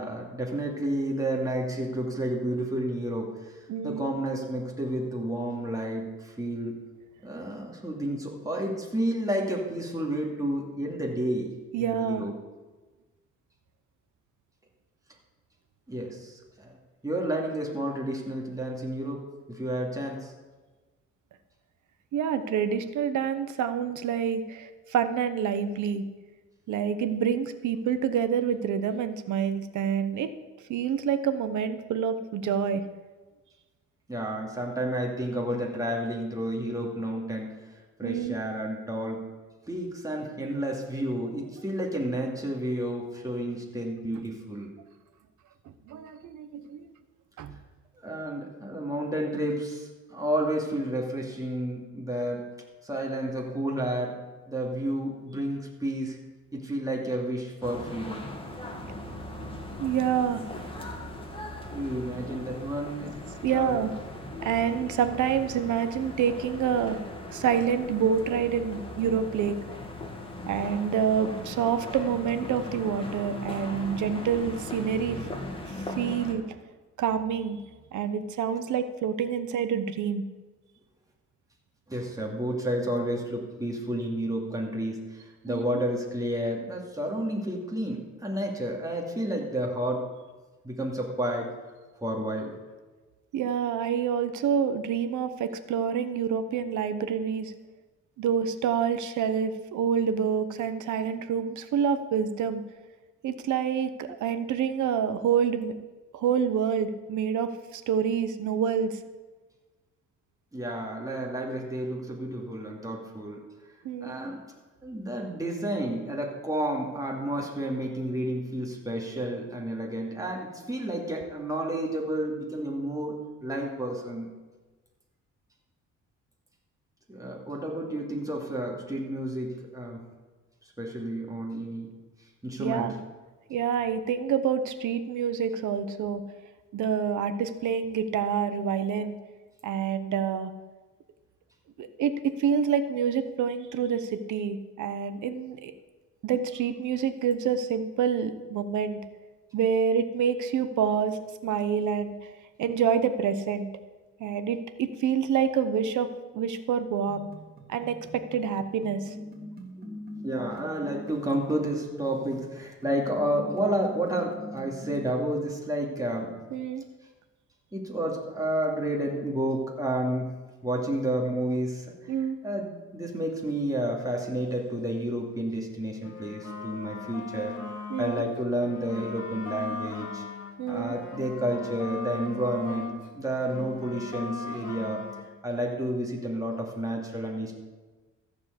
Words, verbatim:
Uh, definitely, the night it looks like a beautiful in Europe. The Mm. calmness mixed with the warm light feel uh, soothing. So uh, it's feel like a peaceful way to end the day in the Yeah. Europe. Yes, you're learning a small traditional dance in Europe if you have a chance. Yeah, traditional dance sounds like fun and lively. Like it brings people together with rhythm and smiles, and it feels like a moment full of joy. Yeah, sometimes I think about the traveling through Europe mountain, fresh Mm. air and tall peaks and endless view. It feels like a nature way of showing strength beautiful. And uh, the mountain trips always feel refreshing. The silence, the cool air, the view brings peace. It feels like a wish for freedom. Yeah, You imagine that one yeah. traveling? And sometimes imagine taking a silent boat ride in Europe Lake and the soft movement of the water and gentle scenery f- feel calming and it sounds like floating inside a dream. Yes, uh, boat rides always look peaceful in Europe countries. The water is clear, the surrounding feel clean, and nature. I feel like the heart becomes a quiet for a while. Yeah, I also dream of exploring European libraries, those tall shelf, old books, and silent rooms full of wisdom. It's like entering a whole whole world made of stories, novels. Yeah, li- libraries they look so beautiful and thoughtful. Hmm. Um, the design, uh, the calm atmosphere making reading feel special and elegant, and it feel like a knowledgeable, become a more live person. Uh, what about you think of uh, street music, um, especially on any instrument? Yeah, yeah, I think about street musics also. The artist playing guitar, violin, and uh, it, it feels like music flowing through the city. And in that street music gives a simple moment where it makes you pause, smile, and enjoy the present. And it, it feels like a wish of wish for warmth, unexpected happiness. Yeah, I like to come to these topics. Like, uh, what are, what have I said about this? Like, uh, Hmm. it was a read book and watching the movies. Uh, Mm. this makes me uh, fascinated to the European destination place to my future. I like to Mm. learn the European language, uh, Mm. their culture, the environment, the no pollutions area. I like to visit a lot of natural and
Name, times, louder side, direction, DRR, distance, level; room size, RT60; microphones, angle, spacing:
voice 1, 0.0-6.8 7.2-11.5 11.8-12.3 15.9-16.7 17.0-20.3 34.1-37.5 38.0-39.2 39.7-44.7 48.0-52.5 52.8-56.2 56.5-58.3 61.7-63.2 63.5-63.8 81.9-90.1 90.6-91.5 92.0-92.5 110.5-113.5 114.0-114.4 114.8-124.3 127.1-130.0 130.8-131.9 132.4-132.9 160.2-166.4 167.7-170.3 170.6-172.1 172.4-177.6 178.0-180.2 180.7-185.1 185.4-187.5, right 1 dB, 10° right, -1 dB, 2.4 m, -31 dB
voice 2, 3.7-4.1 11.7-12.2 22.1-26.0 26.7-30.3 30.7-32.8 38.0-38.4 45.9-46.9 47.4-47.6 59.8-60.4 63.4-63.9 64.4-67.0 67.3-69.6 70.5-75.2 75.9-76.4 77.0-77.6 77.9-80.2 85.5-85.8 93.3-97.5 98.2-102.6 103.2-105.8 106.1-109.0 113.8-114.2 132.6-132.9 133.5-136.2 136.7-139.2 139.6-140.5 141.8-145.7 146.2-149.0 149.5-152.1 152.6-153.7 154.2-157.3 157.7-159.1 166.5-166.8 172.1-172.4 177.9-178.2 180.6-180.9, right 7 dB, 75° right, 11 dB, 1.0 m, -27 dB
sound 1, 57.6-76.3, left 1 dB, 15° left, 2.0 m, -39 dB
sound 2, 157.1-165.6, equal, 30° right, 1.9 m, -43 dB
sound 3, 176.0-178.3 178.6-183.0 183.2-185.3, left 4 dB, 75° left, 1.8 m, -38 dB
14.5 x 4.8 x 8.1 m, 1.3 s
cardioid pair, 90°, 30 cm